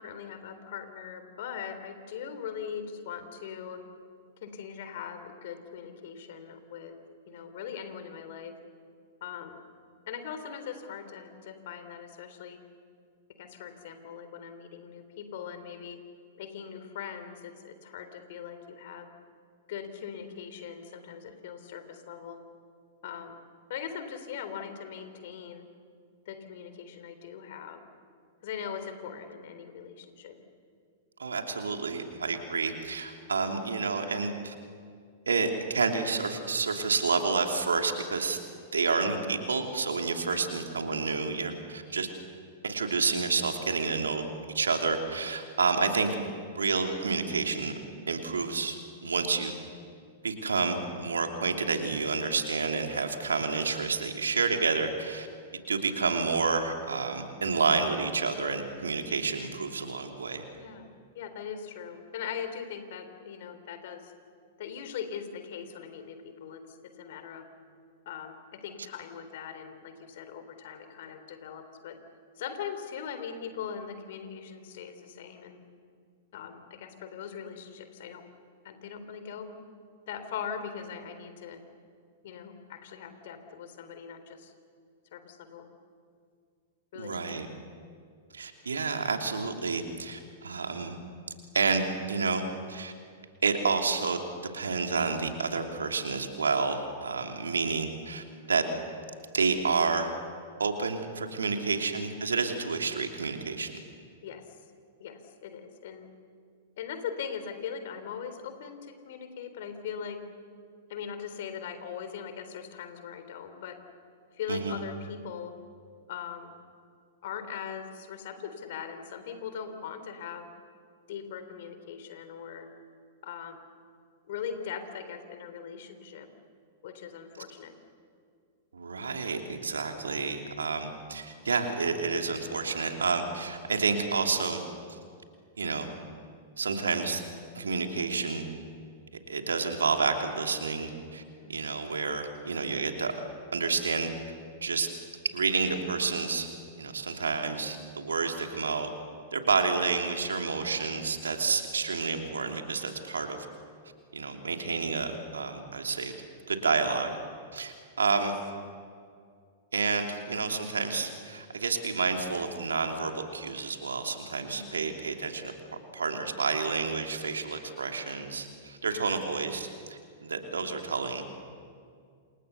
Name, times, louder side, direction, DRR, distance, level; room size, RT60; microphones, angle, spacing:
voice 1, 0.0-3.8 4.4-7.0 7.3-8.5 9.2-9.6 10.1-12.6 13.4-16.0 16.4-19.1 19.7-22.4 23.0-23.4 23.7-25.7 26.3-27.8 28.4-30.4 40.3-40.4 60.5-60.9 61.1-64.1 64.6-67.5 68.1-72.0 72.4-75.6 76.3-78.2 78.6-79.5 80.1-81.6 82.2-84.5 85.1-85.7 86.9-87.5 101.6-101.8 104.2-104.4 105.0-106.1 106.8-110.2 110.9-113.8 114.3-115.5 116.1-116.5 117.2-120.5 121.1-122.7 123.2-123.6 124.3-126.3 126.8-127.7 141.4-141.5 158.0-158.2 164.5-164.9 168.9-169.2, left 7 dB, 55° left, 9 dB, 3.6 m, -40 dB
voice 2, 31.2-34.5 35.3-38.4 38.7-42.1 42.6-44.2 44.5-46.1 46.5-47.8 48.1-48.8 49.0-49.5 50.2-55.3 55.7-60.4 87.0-87.5 88.3-91.0 91.5-92.4 92.7-92.9 93.4-94.2 94.5-98.6 99.3-100.1 100.6-103.7 114.5-114.8 128.7-134.6 134.9-135.0 135.6-135.9 136.6-137.2 137.5-138.5 139.3-141.2 141.5-143.1 143.5-144.1 144.6-144.9 145.3-146.5 146.7-148.9 149.3-153.4 154.1-156.1 156.5-157.2 157.5-158.3 159.7-171.2, right 4 dB, 75° right, 4 dB, 3.0 m, -29 dB
28.5 x 28.0 x 7.0 m, 2.2 s
figure-of-eight pair, 100°, 0 cm